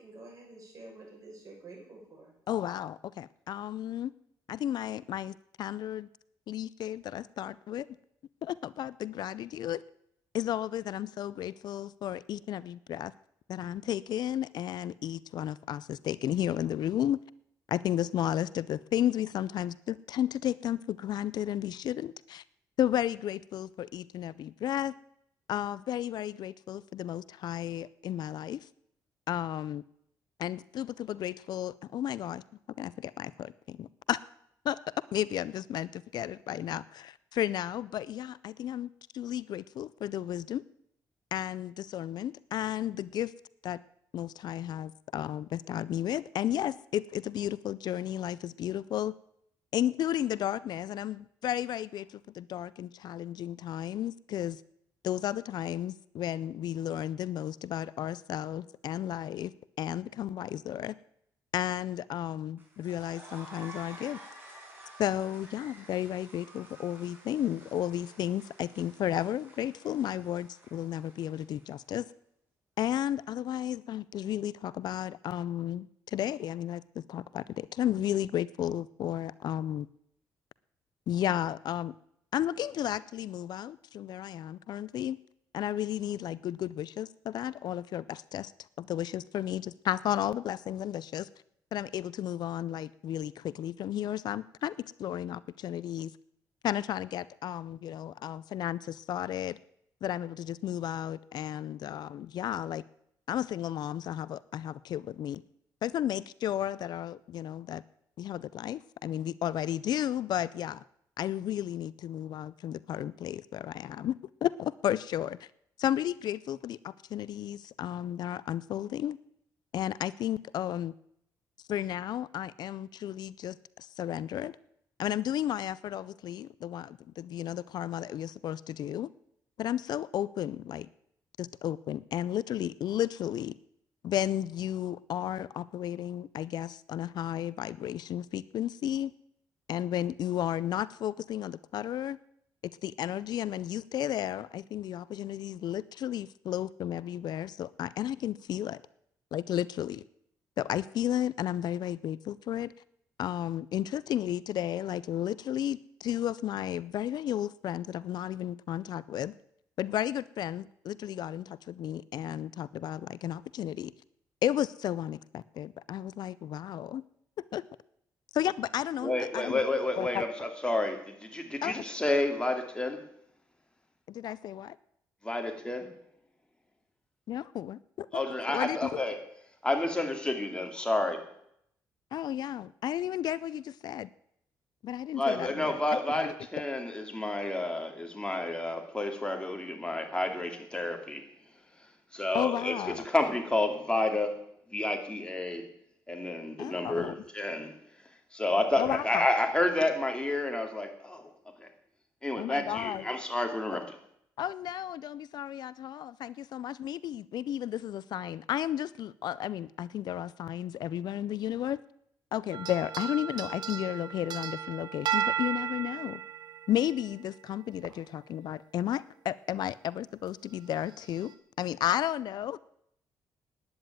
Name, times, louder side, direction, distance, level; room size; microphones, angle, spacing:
voice 1, 0.0-2.3, right 2 dB, 45° right, 6.8 m, -49 dB
voice 2, 2.5-4.1 4.5-6.1 6.5-7.9 8.4-9.8 10.3-13.1 13.5-17.2 17.7-22.4 22.8-24.9 25.5-28.7 29.3-29.8 30.4-32.4 32.8-34.2 34.6-34.8 35.1-40.6 41.3-43.3 43.6-43.8 44.1-49.1 49.7-54.6 55.0-61.0 61.5-64.2 65.0-72.1 72.8-79.9 81.1-81.9 82.3-85.2 85.5-88.5 88.8-91.3 91.7-96.1 96.6-99.6 100.0-102.8 103.3-105.4 105.8-107.8 108.2-110.8 111.2-115.5 115.8-119.2 119.7-120.9 121.7-124.6 125.0-129.1 129.6-130.9 131.4-133.5 134.0-139.1 139.7-142.2 142.6-148.8 149.3-150.0 150.6-152.7 153.2-159.3 159.8-163.9 164.4-167.0 167.5-167.6 168.3-169.5 170.0-170.2 171.6-171.8 174.1-174.8 177.3-178.2 178.5-179.0 182.1-184.1 184.8-186.3 192.3-193.0 196.6-197.1 198.8-199.3 202.4-203.0 204.4-211.8 212.3-216.2 216.7-222.6, left 11 dB, 70° left, 0.4 m, -33 dB
sound 1, 62.6-71.9, right 1 dB, 25° right, 5.9 m, -52 dB
voice 3, 169.0-173.1 175.2-175.9 178.1-179.2 179.6-181.2 185.1-191.2 192.1-192.8 193.0-194.4 194.7-195.6 196.1-197.7 198.3-201.3 201.6-201.7 202.2-203.8, left 2 dB, 15° left, 2.5 m, -30 dB
sound 2, 212.5-217.3 217.8-217.9 219.5-219.6 220.3-220.4 221.1-221.3, right 8 dB, 75° right, 1.4 m, -34 dB
10.5 x 9.5 x 9.0 m
cardioid pair, 80°, 7 cm